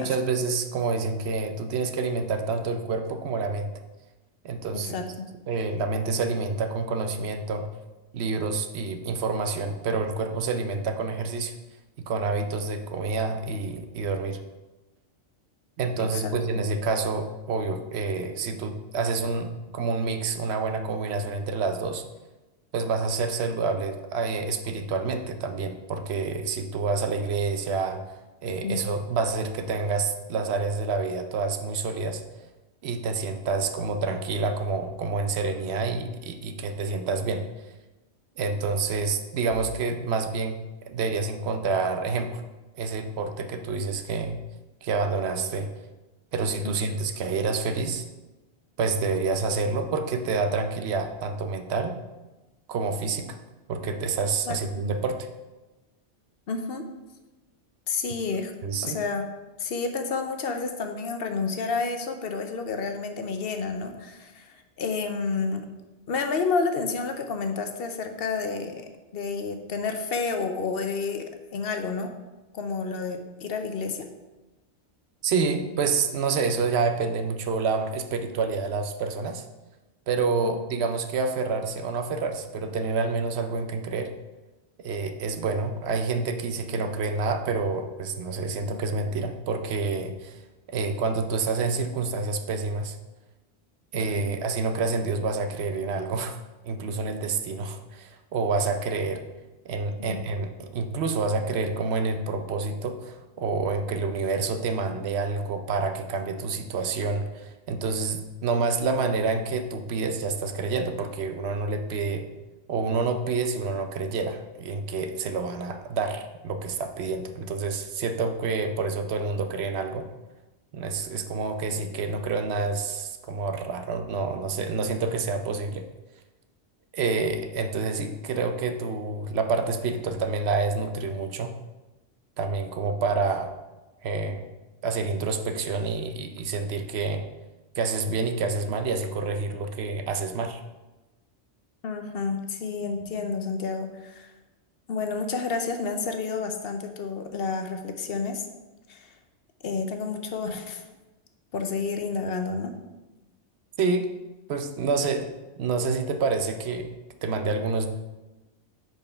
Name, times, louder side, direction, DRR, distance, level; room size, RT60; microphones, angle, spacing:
voice 1, 0.0-3.7 4.4-5.1 5.5-7.7 8.1-11.5 12.0-14.4 15.8-22.0 22.7-28.0 28.4-32.2 32.8-37.4 38.4-40.6 40.8-42.4 42.8-44.4 44.8-45.7 46.3-48.1 48.8-52.0 52.7-53.4 53.7-55.3 58.6-59.0 75.2-79.4 80.1-84.1 84.8-90.4 90.7-93.0 93.9-96.4 96.6-99.2 99.6-112.3 112.7-120.0 120.7-125.9 126.9-131.5 132.4-133.5 134.0-134.5 134.8-137.2 137.8-140.6 153.8-154.1 154.5-155.3 155.6-156.9 157.2-157.9, right 4 dB, 70° right, 8 dB, 0.9 m, -28 dB
voice 2, 4.7-5.0 16.0-16.3 28.6-28.8 46.6-46.7 54.5-54.9 56.5-56.8 57.9-58.5 58.8-59.3 59.6-65.7 66.1-71.3 71.5-72.1 72.5-74.1 93.9-94.3 100.0-100.2 141.8-144.3 144.9-148.4 148.9-149.1 149.6-150.8 151.5-152.7, left 4 dB, 65° left, 6 dB, 0.8 m, -30 dB
5.4 x 4.4 x 5.6 m, 1.1 s
omnidirectional pair, 1.2 m